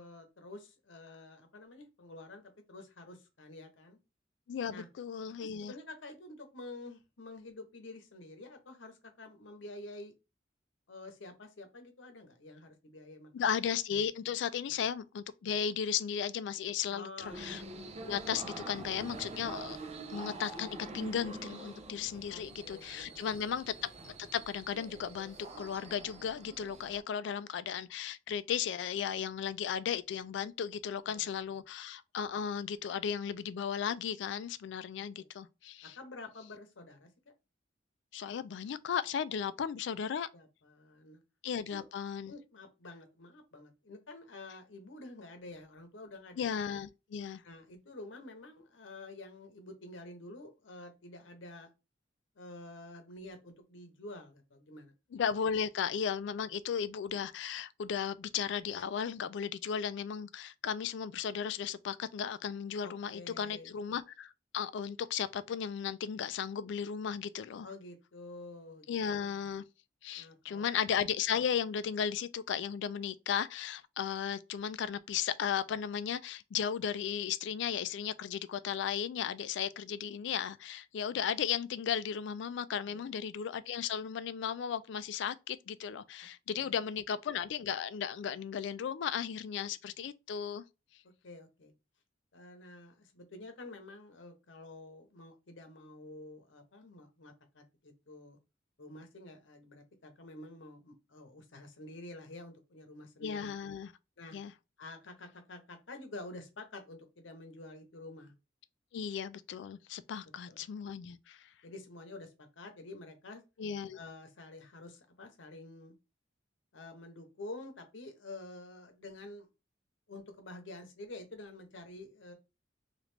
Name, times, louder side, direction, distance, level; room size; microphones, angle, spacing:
voice 1, 0.0-2.4 2.7-4.0 4.7-4.9 5.4-10.1 10.9-13.3 14.6-14.9 16.9-17.4 22.3-23.5 31.0-31.6 35.2-35.3 35.8-37.3 40.3-41.2 41.7-41.8 42.3-46.5 47.4-51.7 52.4-54.9 62.8-63.7 67.6-69.2 70.2-70.7 82.8-83.1 86.5-86.8 91.2-91.7 92.3-98.4 98.8-103.5 104.2-104.4 104.8-108.3 110.5-110.7 111.6-113.4 113.9-115.9 116.7-119.5 120.1-122.3, left 2 dB, 85° left, 0.8 m, -49 dB
voice 2, 4.5-5.7 13.3-17.1 17.4-17.6 18.0-19.8 20.1-36.0 38.1-40.3 41.4-42.3 46.4-47.4 55.1-67.7 68.9-69.6 70.0-90.6 103.2-103.9 104.3-104.5 108.9-111.5 113.6-114.0, left 8 dB, 65° left, 0.3 m, -35 dB
sound 1, 17.2-27.0, right 2 dB, 35° right, 0.5 m, -46 dB
3.1 x 2.4 x 3.2 m
head